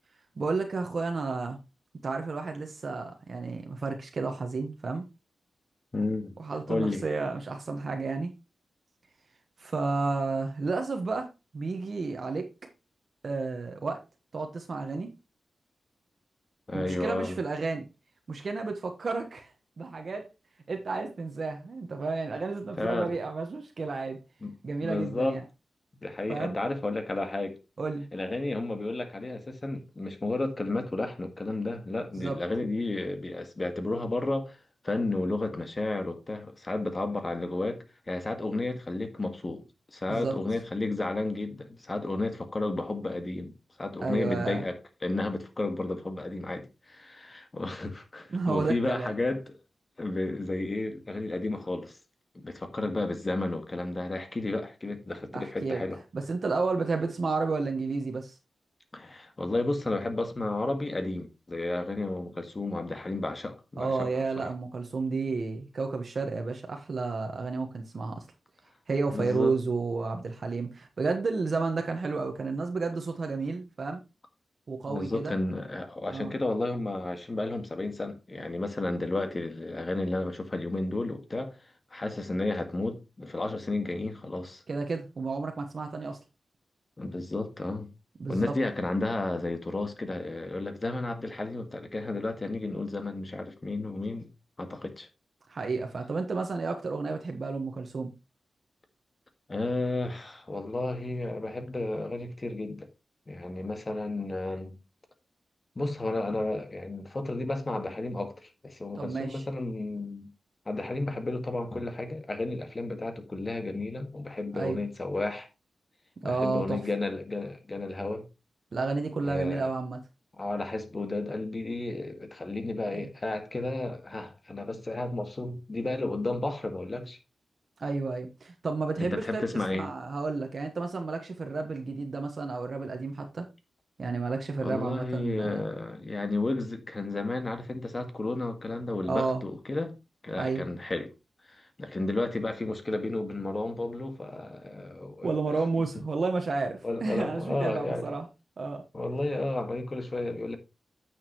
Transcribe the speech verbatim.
بقول لك يا اخويا، انا انت عارف الواحد لسه يعني مفركش كده وحزين، فاهم؟ امم وحالته قول لي. النفسية مش احسن حاجة يعني. فللاسف بقى بيجي عليك آه وقت تقعد تسمع اغاني. المشكلة مش في ايوه. الاغاني، المشكلة انها بتفكرك بحاجات انت عايز تنساها. انت فاهم؟ يعني الاغاني ذات نفسها فعلا. بريئة، مش مشكلة، عادي، جميلة جدا بالظبط. يعني. دي حقيقة، انت فاهم؟ عارف اقول لك على حاجة. قول لي. الاغاني هم بيقول لك عليها اساسا مش مجرد كلمات ولحن والكلام ده، لا دي بالظبط. الاغاني دي بيأس- بيعتبروها بره فن ولغة مشاعر وبتاع، ساعات بتعبر عن اللي جواك. يعني ساعات اغنية تخليك مبسوط، ساعات اغنية بالظبط. تخليك زعلان جدا، ساعات اغنية تفكرك بحب قديم، ساعات اغنية ايوه. بتضايقك لانها بتفكرك برضه بحب قديم عادي. هو ده وفي بقى الكلام. حاجات ب- زي ايه الاغاني القديمه خالص بتفكرك بقى بالزمن والكلام ده. لا احكي لي بقى، احكي لي، انت دخلت لي في احكي حته لك، حلوه. بس انت الاول بتحب تسمع عربي ولا انجليزي بس؟ والله بص، انا بحب اسمع عربي قديم زي اغاني ام كلثوم وعبد الحليم، بعشقها اه، بعشقها يا لا، بصراحه. ام كلثوم دي كوكب الشرق يا باشا، احلى اغاني ممكن تسمعها اصلا. هي وفيروز بالظبط. وعبد الحليم، بجد الزمن ده كان حلو قوي، كان الناس بجد صوتها جميل، فاهم؟ وقوي بالظبط كده. كان عشان اه. كده والله هم عايشين بقى لهم سبعين سنه. يعني مثلا دلوقتي الاغاني اللي انا بشوفها اليومين دول وبتاع، حاسس ان هي هتموت في العشر سنين الجايين خلاص. كده كده وعمرك ما هتسمعها تاني اصلا. بالظبط اه. والناس دي بالظبط. كان عندها زي تراث كده، يقول لك زمن عبد الحليم وبتاع، لكن احنا دلوقتي هنيجي نقول زمن مش عارف مين ومين، ما اعتقدش. حقيقة. فطب انت مثلا ايه اكتر اغنية بتحبها لام كلثوم؟ آه والله أنا بحب أغاني كتير جدا. يعني مثلا آه، بص هو أنا أنا يعني الفترة دي بسمع عبد الحليم أكتر، بس أم طب كلثوم مثلا. ماشي. عبد الحليم بحب له طبعا كل حاجة، أغاني الأفلام بتاعته كلها جميلة، وبحب أغنية ايوه. سواح. بحب اه، أغنية تحفة. جنى جنى جنى الهوى. الاغاني دي كلها جميلة قوي آه، عامة. على حسب وداد قلبي دي بتخليني بقى ايه قاعد كده. ها انا بس قاعد مبسوط، دي بقى اللي قدام بحر ما اقولكش. ايوه ايوه. طب ما انت بتحبش بتحب طيب تسمع ايه؟ تسمع؟ هقول لك، يعني انت مثلا مالكش في الراب الجديد ده مثلا او الراب القديم حتى؟ يعني مالكش في الراب عامة؟ والله آه، يعني ويجز كان زمان، عارف انت ساعة كورونا والكلام ده والبخت اه. وكده، لا ايوه. كان حلو. لكن دلوقتي بقى في مشكلة بينه وبين مروان بابلو ف ولا مروان موسى، والله مش عارف. ولا ولا انا مش اه متابع يعني. بصراحة. اه. والله اه عمالين كل شوية بيقول لك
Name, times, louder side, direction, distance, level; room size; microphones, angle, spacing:
voice 1, 0.4-1.6 2.0-5.0 6.4-8.3 9.6-12.5 13.2-14.0 14.3-15.1 16.7-17.9 18.3-19.5 19.8-20.3 20.7-24.2 24.6-25.4 26.3-26.6 27.8-28.1 32.2-32.4 40.1-40.3 44.0-44.6 48.3-49.1 55.3-55.8 56.1-58.4 63.8-68.2 68.9-74.0 74.7-75.3 76.1-76.3 84.7-86.2 88.2-88.5 95.5-98.1 108.9-109.4 114.5-114.8 116.2-116.8 118.7-120.0 122.9-123.1 127.8-133.5 134.0-135.7 139.1-139.4 140.4-140.6 145.2-148.3 148.6-148.8, right 4 dB, 55° right, 1.3 m, -31 dB
voice 2, 5.9-6.3 6.7-7.0 16.7-17.4 22.8-23.2 24.4-24.5 24.8-25.4 26.0-27.6 28.1-34.6 34.8-39.6 39.9-43.5 43.8-49.5 50.0-52.0 52.4-56.0 58.9-64.5 69.1-69.5 74.9-81.6 81.9-84.6 87.0-87.9 88.3-94.3 94.6-95.1 99.5-102.9 103.3-104.8 105.8-110.3 110.7-115.5 116.2-118.3 119.2-119.7 120.4-127.2 129.0-129.9 134.6-139.9 140.2-141.1 141.8-145.3 146.8-148.1 148.9-150.6, left 2 dB, 35° left, 1.7 m, -32 dB
9.0 x 6.5 x 3.0 m
cardioid pair, 75°, 0 cm